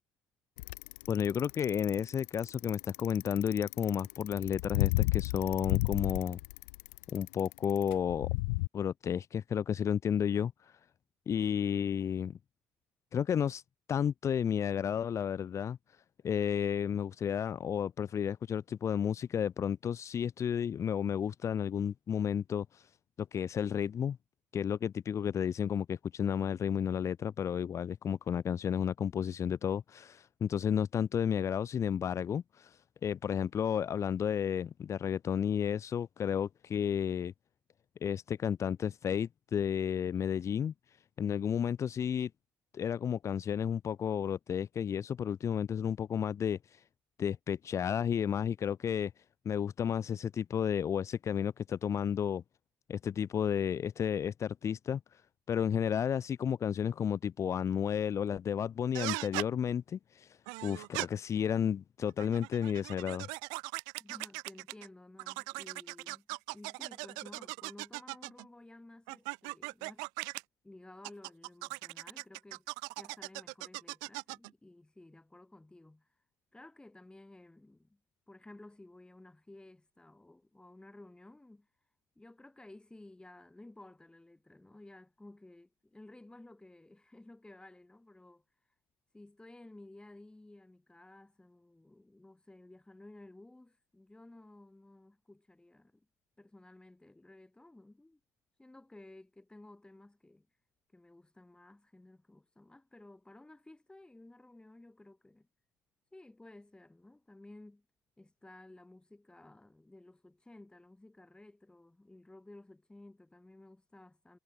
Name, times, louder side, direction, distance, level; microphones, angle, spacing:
Bicycle, 0.6-8.7, left 25 dB, 85° left, 0.6 m, -32 dB
voice 1, 1.1-6.4 7.1-8.3 8.7-10.8 11.3-12.4 13.1-13.6 13.9-22.9 23.2-24.2 24.5-37.3 38.0-42.3 42.7-46.8 47.2-49.1 49.4-52.4 52.9-55.2 55.5-63.3, left 8 dB, 45° left, 0.7 m, -32 dB
sound 1, 58.9-59.5 60.5-61.1 62.1-64.9 65.2-68.5 69.1-70.4 71.0-74.5, right 36 dB, 80° right, 1.2 m, -39 dB
voice 2, 64.0-70.1 70.6-76.1 76.5-78.0 78.3-81.7 82.1-88.4 89.1-96.1 96.4-98.2 98.6-100.5 100.9-105.5 106.1-107.8 108.2-114.4, left 2 dB, 15° left, 5.1 m, -55 dB
hypercardioid pair, 60°, 7 cm